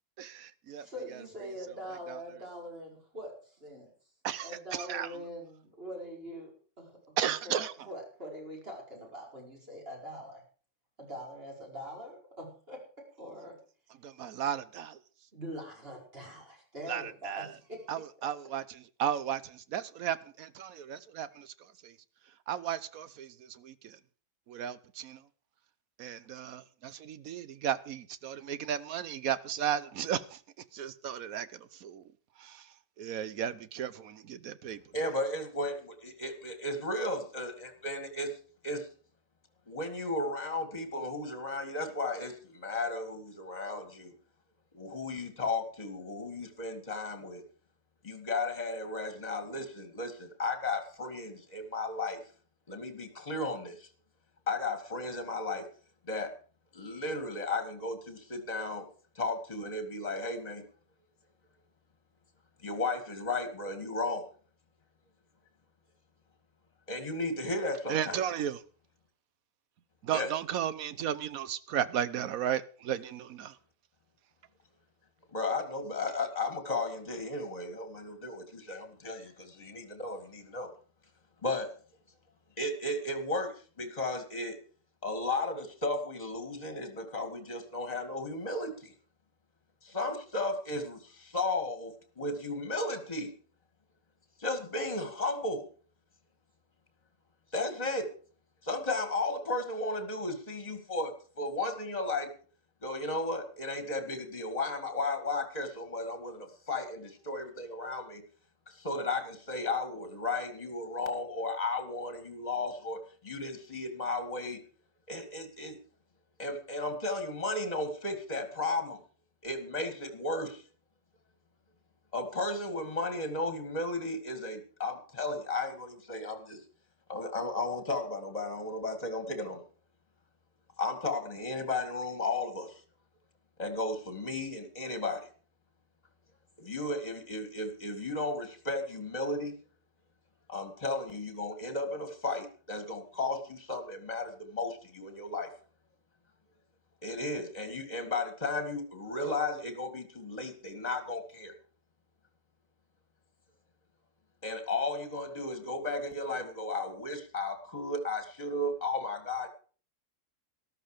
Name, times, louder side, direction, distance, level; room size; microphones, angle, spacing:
voice 1, 0.2-0.8 4.2-4.5 4.9-5.1 7.2-7.7 14.0-15.0 16.9-17.5 17.9-18.6 19.0-19.4 19.7-21.5 22.5-23.3 23.6-23.7 24.5-25.2 26.0-30.2 30.7-31.5 31.8-32.0 32.4-32.5 33.0-34.8 67.9-68.6 70.0-73.5, right 9 dB, 70° right, 1.2 m, -34 dB
voice 2, 0.8-3.9 4.4-7.2 7.4-10.4 11.0-13.6 15.3-18.3, equal, 40° right, 5.5 m, -43 dB
voice 3, 34.9-38.4 38.6-38.9 39.7-44.1 44.7-47.4 48.0-52.2 52.7-53.9 54.5-55.7 56.1-56.3 56.7-58.9 59.2-60.6 62.6-64.3 66.9-68.2 70.1-70.3 75.3-80.7 81.4-81.8 82.6-84.6 85.0-88.9 89.8-93.3 94.4-95.7 97.5-98.1 98.6-102.3 102.8-108.2 108.7-114.6 115.1-115.8 116.4-119.0 119.4-120.6 122.1-126.6 127.1-129.6 130.8-132.8 133.6-135.3 136.6-139.5 140.5-145.5 147.0-151.5 154.4-159.5, left 2 dB, 25° left, 2.2 m, -34 dB
13.5 x 12.5 x 5.0 m
omnidirectional pair, 1.6 m